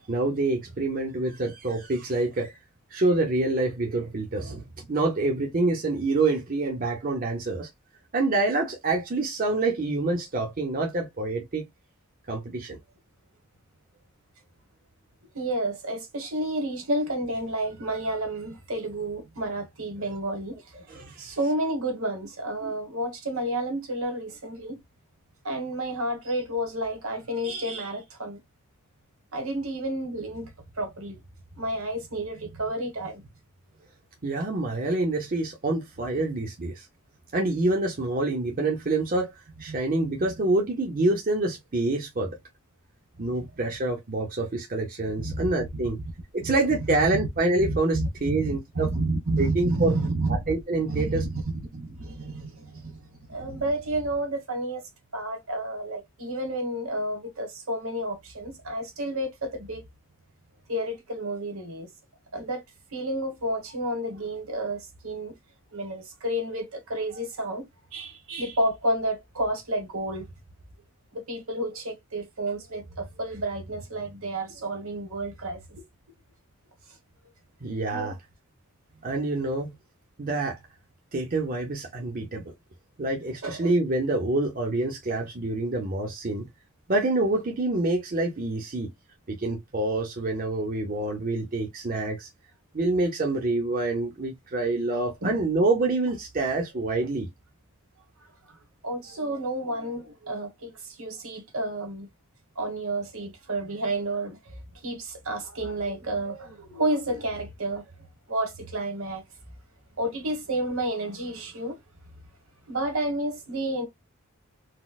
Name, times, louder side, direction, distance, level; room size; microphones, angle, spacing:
voice 1, 0.1-2.5 2.9-7.7 8.1-11.6 12.3-12.8 20.0-20.2 20.7-21.5 22.6-22.7 34.2-36.8 37.3-39.3 39.6-42.4 43.2-46.0 46.3-50.0 50.3-51.2 77.6-78.2 79.0-79.7 80.2-80.6 81.1-82.5 83.0-86.5 86.9-88.9 89.3-92.3 92.7-97.3, right 2 dB, 40° right, 0.7 m, -27 dB
voice 2, 15.3-20.6 21.2-24.8 25.4-28.4 29.3-30.5 30.8-31.2 31.6-33.3 39.7-39.8 45.2-45.7 46.4-46.5 47.1-47.3 47.6-54.8 55.1-59.8 60.7-61.9 62.3-62.6 62.9-65.4 65.7-70.3 71.1-75.8 77.9-78.1 83.4-83.7 95.2-95.4 96.9-97.1 98.5-98.6 98.8-102.1 102.5-107.8 108.3-109.2 110.0-111.8 112.7-113.9, right 1 dB, 75° right, 1.3 m, -30 dB
4.1 x 2.2 x 2.3 m
head